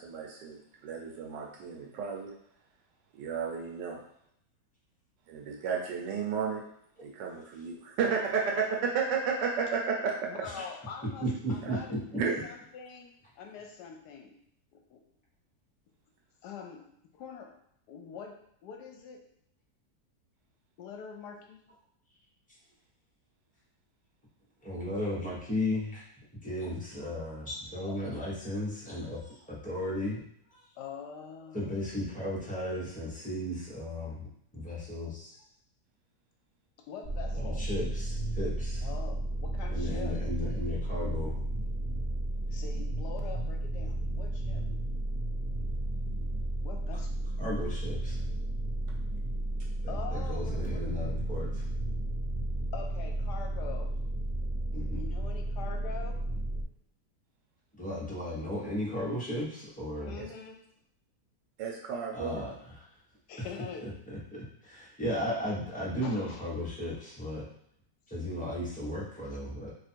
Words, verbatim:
Somebody said, letters are my key in the closet. You already know. And if it's got your name on it, they coming for you. No, I must, I missed something. I missed something. Um, Corner, what, what is it? Letter of marquee? A letter of marquee gives uh, government license and authority uh, to basically privatize and seize um, vessels. What vessels? Ships, ships. Oh, what kind of ship? In, in, in your cargo. See, blow it up, break it down. What ship? What vessel? Cargo ships. That, oh. that goes in and out of ports. Okay, cargo. Mm-hmm. You know any cargo? Do I do I know any cargo ships or? Mm-hmm. That's cargo. Uh, yeah, I, I I do know cargo ships, but because you know I used to work for them, but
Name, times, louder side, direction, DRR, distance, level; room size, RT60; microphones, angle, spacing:
voice 1, 0.0-2.3 3.1-4.1 5.3-6.6 7.0-10.3 11.6-11.7 12.2-12.3 60.2-60.3 61.6-62.4, right 5 dB, 90° right, 0 dB, 1.4 m, -32 dB
voice 2, 10.3-14.4 14.7-15.0 16.4-16.8 17.1-17.5 17.9-18.3 18.6-19.2 20.8-21.6 26.7-26.8 30.8-31.8 36.9-37.7 38.8-40.2 42.5-44.6 46.6-47.2 49.9-50.8 52.7-53.9 54.9-56.2 60.1-60.6 63.3-63.9 66.0-66.4, left 6 dB, 75° left, 2 dB, 1.2 m, -44 dB
voice 3, 11.2-12.2 24.6-26.0 26.4-30.2 30.5-30.6 31.5-34.3 34.5-35.3 37.3-38.9 39.7-41.4 47.4-48.2 49.8-51.6 54.7-55.0 57.8-60.2 62.1-62.5 63.4-63.5 63.8-67.5 68.1-69.7, left 1 dB, 5° left, -7 dB, 0.8 m, -35 dB
sound 1, 37.0-56.6, right 1 dB, 70° right, 0.4 m, -33 dB
3.2 x 2.5 x 4.3 m, 0.70 s
omnidirectional pair, 1.8 m